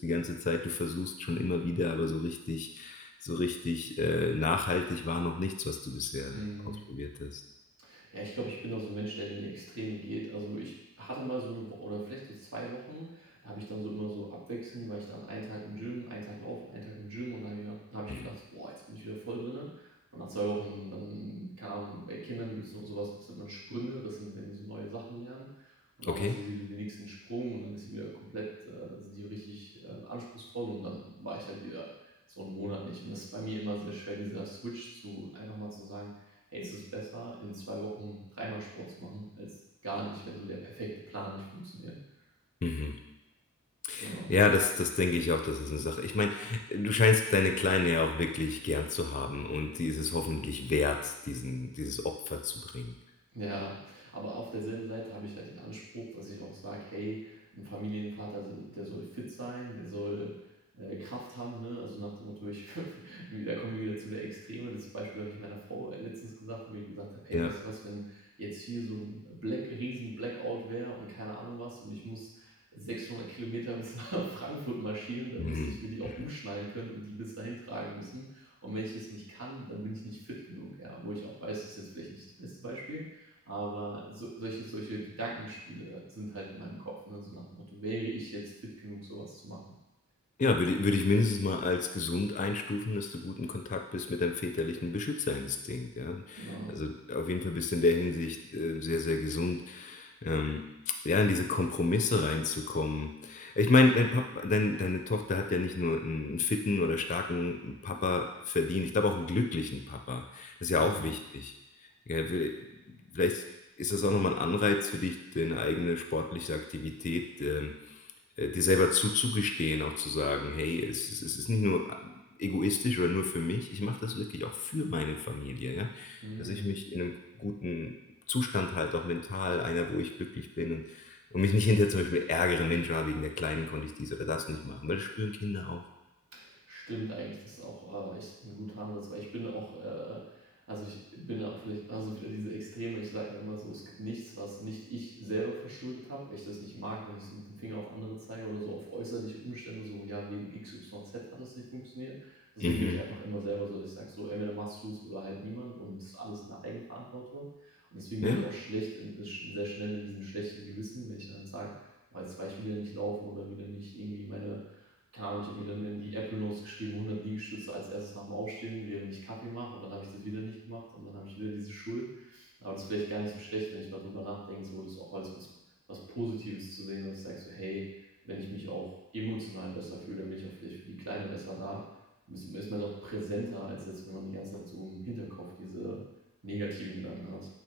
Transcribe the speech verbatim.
die ganze Zeit, du versuchst schon immer wieder, aber so richtig, so richtig äh, nachhaltig war noch nichts, was du bisher mhm. ausprobiert hast. Ja, ich glaube, ich bin auch so ein Mensch, der in die Extreme geht. Also ich hatte mal so eine Woche oder vielleicht so zwei Wochen, da habe ich dann so immer so abwechselnd, weil ich dann einen Tag im Gym, einen Tag laufen, einen Tag im Gym und dann habe ich gedacht, boah, jetzt bin ich wieder voll drin. Und nach zwei Wochen dann kam, bei Kindern gibt es noch sowas, das nennt man Sprünge, das sind, wenn die so neue Sachen lernen. Und okay. Dann haben sie den nächsten Sprung und dann ist sie wieder komplett, äh, sind die richtig äh, anspruchsvoll und dann war ich halt wieder so einen Monat nicht. Und das ist bei mir immer sehr schwer, dieser Switch zu, einfach mal zu sagen, hey, es ist besser, in zwei Wochen dreimal Sport zu machen, als gar nicht, wenn so der perfekte Plan nicht funktioniert. Mhm. Ja, das, das denke ich auch, das ist eine Sache. Ich meine, du scheinst deine Kleine ja auch wirklich gern zu haben und die ist es hoffentlich wert, diesen, dieses Opfer zu bringen. Ja, aber auf derselben Seite habe ich halt den Anspruch, dass ich auch sage, hey, ein Familienvater, der soll fit sein, der soll äh, Kraft haben, ne? Also nach dem Motto, ich, da kommen wir wieder zu der Extreme. Das Beispiel habe ich meiner Frau letztens gesagt, wo ich gesagt habe, ey, ja. was, was, wenn jetzt hier so ein Black, riesen Blackout wäre und keine Ahnung was und ich muss sechshundert Kilometer bis nach Frankfurt marschieren, dann muss ich mir die auch umschneiden können und die bis dahin tragen müssen. Und wenn ich das nicht kann, dann bin ich nicht fit genug. Ja, wo ich auch weiß, das ist jetzt vielleicht nicht das beste Beispiel, aber so, solche, solche Gedankenspiele sind halt in meinem Kopf. Ne? So nach dem Motto, wäre ich jetzt fit genug, sowas zu machen? Ja, würde, würde ich mindestens mal als gesund einstufen, dass du gut in Kontakt bist mit deinem väterlichen Beschützerinstinkt. Ja? Ja. Also auf jeden Fall bist du in der Hinsicht äh, sehr, sehr gesund. Ähm, ja, in diese Kompromisse reinzukommen. Ich meine, dein Papa, dein, deine Tochter hat ja nicht nur einen fitten oder starken Papa verdient, ich glaube auch einen glücklichen Papa. Das ist ja auch wichtig. Ja, vielleicht ist das auch nochmal ein Anreiz für dich, deine eigene sportliche Aktivität äh, dir selber zuzugestehen, auch zu sagen, hey, es, es ist nicht nur egoistisch oder nur für mich, ich mache das wirklich auch für meine Familie. Ja? Mhm. Dass ich mich in einem guten Zustand halt auch mental, einer, wo ich glücklich bin und, und mich nicht hinterher zum Beispiel ärgere, Mensch, wegen der Kleinen konnte ich dies oder das nicht machen, weil das spüren Kinder auch. Stimmt eigentlich, das ist auch äh, echt ein guter Ansatz, weil ich bin auch, äh, also ich bin auch vielleicht, also für diese Extreme, ich sage immer so, es gibt nichts, was nicht ich selber verschuldet habe, weil ich das nicht mag, wenn ich so mit dem Finger auf andere zeige oder so auf äußerliche Umstände, so, ja, wegen X Y Z hat das nicht funktioniert. Also mhm. bin ich einfach immer selber so, dass ich sage, so, entweder machst du es oder halt niemand und das ist alles in der Eigenverantwortung. Und deswegen bin ich auch schlecht, sehr schnell in diesem schlechten Gewissen, wenn ich dann sage, weil jetzt war ich wieder nicht laufen oder wieder nicht irgendwie meine, keine Ahnung, ich habe mir dann in die Apple Notes geschrieben, hundert Liegestütze als erstes nach dem Aufstehen, während ich Kaffee mache und dann habe ich das wieder nicht gemacht und dann habe ich wieder diese Schuld. Aber es ist vielleicht gar nicht so schlecht, wenn ich mal drüber nachdenke, so das auch als was, was Positives zu sehen, dass ich sage so, hey, wenn ich mich auch emotional besser fühle, dann bin ich auch vielleicht für die Kleine besser da. Dann ist man doch präsenter, als jetzt, wenn man die ganze Zeit so im Hinterkopf diese negativen Gedanken hat.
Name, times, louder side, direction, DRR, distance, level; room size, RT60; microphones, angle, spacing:
voice 1, 0.0-6.4 6.9-7.4 18.1-18.3 26.1-26.4 42.6-43.0 43.8-53.0 67.3-67.5 75.4-75.8 90.4-100.6 101.0-111.5 112.1-112.7 113.1-113.4 113.8-118.0 118.4-122.1 122.4-127.1 127.4-127.9 128.3-135.8 152.6-153.0 158.2-158.4, left 3 dB, 35° left, 5 dB, 0.4 m, -30 dB
voice 2, 6.3-6.8 7.8-25.7 26.0-31.9 32.4-36.1 36.5-39.5 39.8-42.0 44.0-44.3 53.3-60.4 60.7-88.4 88.8-89.8 96.4-96.8 110.8-111.1 126.2-126.8 136.3-157.5 157.9-161.7 162.1-164.9 165.1-175.5 175.9-177.8 178.2-181.8 182.3-186.0 186.4-187.5, right 1 dB, 65° right, -5 dB, 1.9 m, -39 dB
9.0 x 3.4 x 3.4 m, 0.98 s
head